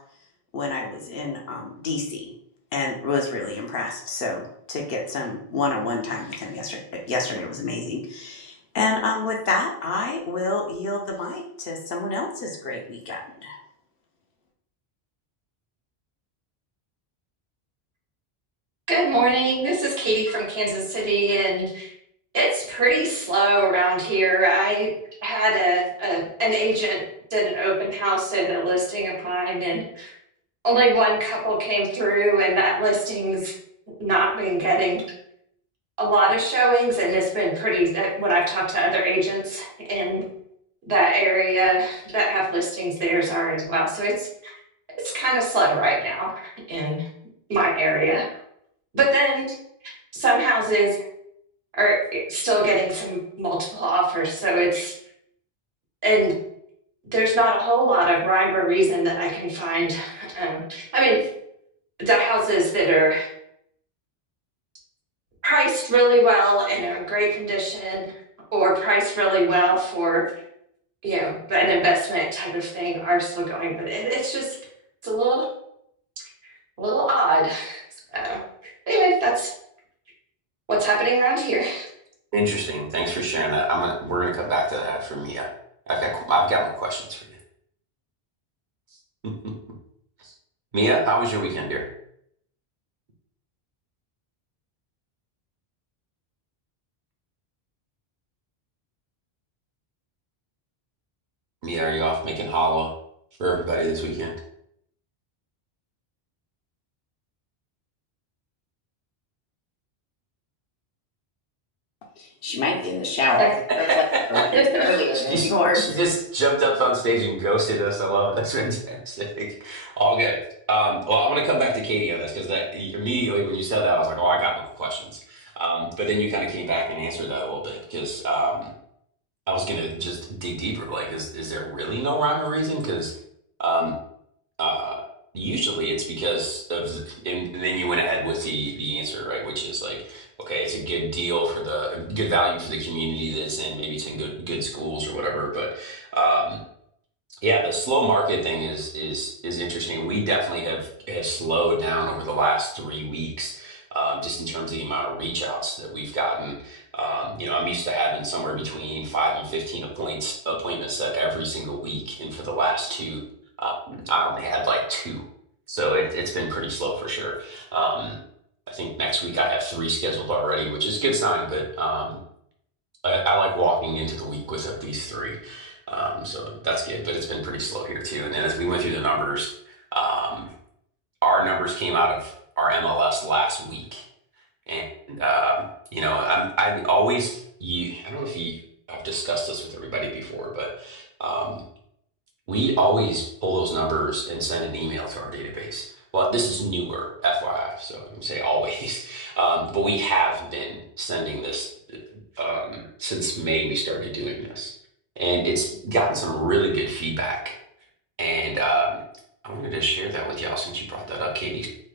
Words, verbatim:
when I was in um, D C and was really impressed. So to get some one-on-one time with him yesterday, yesterday was amazing. And um, with that, I will yield the mic to someone else's great weekend. Good morning. This is Katie from Kansas City, and it's pretty slow around here. I had a, a an agent did an open house at a listing of mine, and only one couple came through, and that listing's not been getting a lot of showings, and it's been pretty, when I've talked to other agents in that area that have listings, theirs are as well. So it's it's kind of slow right now in my area. But then some houses are still getting some multiple offers. So it's, and there's not a whole lot of rhyme or reason that I can find. Um, I mean, the houses that are priced really well and are in great condition, or priced really well for, you know, an investment type of thing, are still going. But it, it's just, it's a little, a little odd. So anyway, that's what's happening around here. Interesting. Thanks for sharing that. I'm gonna, we're gonna come back to that for me. I've got, I've got more questions for you. Mia, how was your weekend, dear? Mia, are you off making hollow for everybody this weekend? She might be in the shower. She, she just jumped up on stage and ghosted us. I love it. That's fantastic. All good. Um, well, I want to come back to Katie on this, because that immediately when you said that, I was like, oh, I got more questions. Um, but then you kind of came back and answered that a little bit, because um, I was going to just dig deeper. Like, is, is there really no rhyme or reason? Because um, uh, usually it's because of, and then you went ahead with the, the answer, right? Which is like, okay, it's a good deal for the, good value for the community that it's in, maybe it's in good good schools or whatever. But um, yeah, the slow market thing is is is interesting. We definitely have, have slowed down over the last three weeks, um, just in terms of the amount of reach outs that we've gotten. Um, you know, I'm used to having somewhere between five and fifteen appointments, appointments set every single week. And for the last two, um, I only had like two. So it, it's been pretty slow for sure. Um, I think next week I have three scheduled already, which is a good sign, but um, I, I like walking into the week with at least three. Um, so that's good, but it's been pretty slow here too. And then as we went through the numbers, um, our numbers came out of our M L S last week. And, uh, you know, I'm, I always, you, I don't know if you, I've discussed this with everybody before, but um, we always pull those numbers and send an email to our database. Well, this is newer, F Y I, so I can say always, um, but we have been sending this um, since May. We started doing this, and it's gotten some really good feedback. And um, I wanted to share that with y'all since you brought that up, Katie.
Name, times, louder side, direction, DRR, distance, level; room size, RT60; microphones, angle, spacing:
voice 1, 0.5-2.3 2.7-13.6 112.2-113.5 113.8-114.0 114.3-116.0, left 3 dB, 65° left, 0 dB, 0.8 m, -27 dB
voice 2, 18.9-21.9 22.3-24.9 25.2-27.0 27.3-30.1 30.6-33.5 34.0-35.0 36.0-40.2 40.9-44.5 45.1-47.0 47.5-48.3 48.9-49.5 49.8-51.0 51.8-54.9 56.0-56.3 57.1-61.2 62.0-63.3 65.4-68.1 68.5-70.2 71.0-74.6 75.0-75.4 76.8-77.8 78.1-79.5 80.7-81.9 113.4-113.5 114.5-114.8, right 1 dB, 70° right, -3 dB, 1.3 m, -22 dB
voice 3, 82.3-85.5 85.9-87.4 90.2-90.3 90.7-91.9 101.6-102.9 103.4-104.3 113.8-114.5 114.8-120.4 120.7-128.7 129.5-133.2 133.6-134.0 134.6-135.0 135.3-146.6 147.4-163.2 163.6-165.2 165.7-168.2 168.7-172.2 173.0-180.5 181.2-184.0 184.7-185.6 185.9-188.6 188.9-191.6 192.5-201.7 202.1-204.8 205.2-207.6 208.2-208.9 209.4-211.7, right 2 dB, 55° right, 0 dB, 0.7 m, -25 dB
3.2 x 2.1 x 3.2 m, 0.69 s
omnidirectional pair, 1.1 m